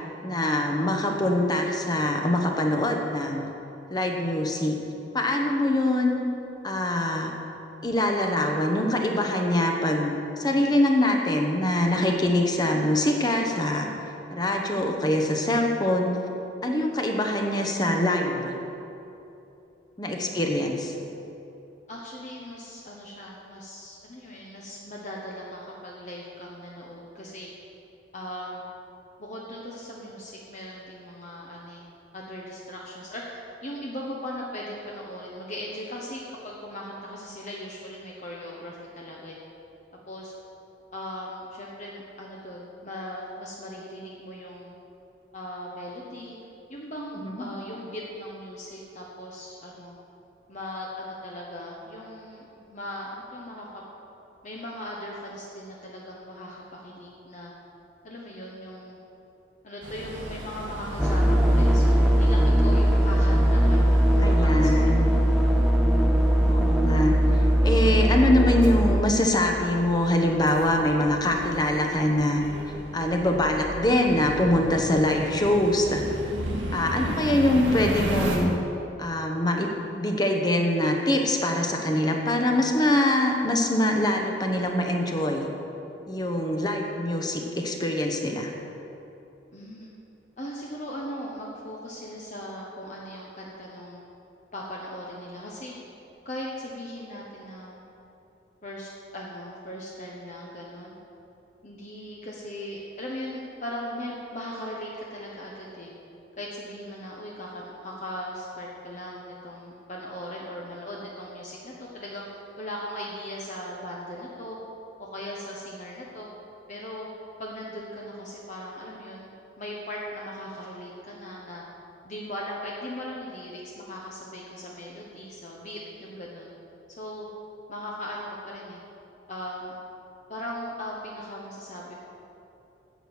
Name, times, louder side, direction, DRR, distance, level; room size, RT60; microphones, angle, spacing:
voice 1, 0.2-3.4 3.9-4.8 5.1-6.2 6.6-7.3 7.8-13.9 14.3-16.1 16.6-18.6 20.0-20.9 47.2-47.4 64.2-65.1 66.5-72.4 72.9-76.0 76.7-78.5 79.0-79.7 80.0-85.5 86.1-88.5, left 1 dB, 20° left, 2 dB, 1.0 m, -24 dB
voice 2, 20.1-20.5 21.9-27.5 28.1-28.6 29.2-31.8 32.1-39.4 40.1-40.3 40.9-44.7 45.3-46.4 46.7-49.9 50.5-53.8 54.4-57.5 58.0-59.0 59.6-64.9 76.5-76.8 89.5-89.9 90.4-94.0 94.5-95.7 96.2-97.8 98.6-100.9 101.6-105.9 106.4-112.3 112.6-114.6 115.0-116.3 116.7-117.1 117.4-119.3 119.6-121.6 122.0-126.5 127.0-127.3 127.7-128.8 129.3-129.7 130.3-131.9, equal, 40° left, -3 dB, 1.1 m, -38 dB
sound 1, 59.8-78.4, equal, 90° right, 1.7 m, -36 dB
sound 2, 61.0-69.0, equal, ahead, 0.5 m, -20 dB
10.0 x 8.0 x 7.2 m, 2.9 s
head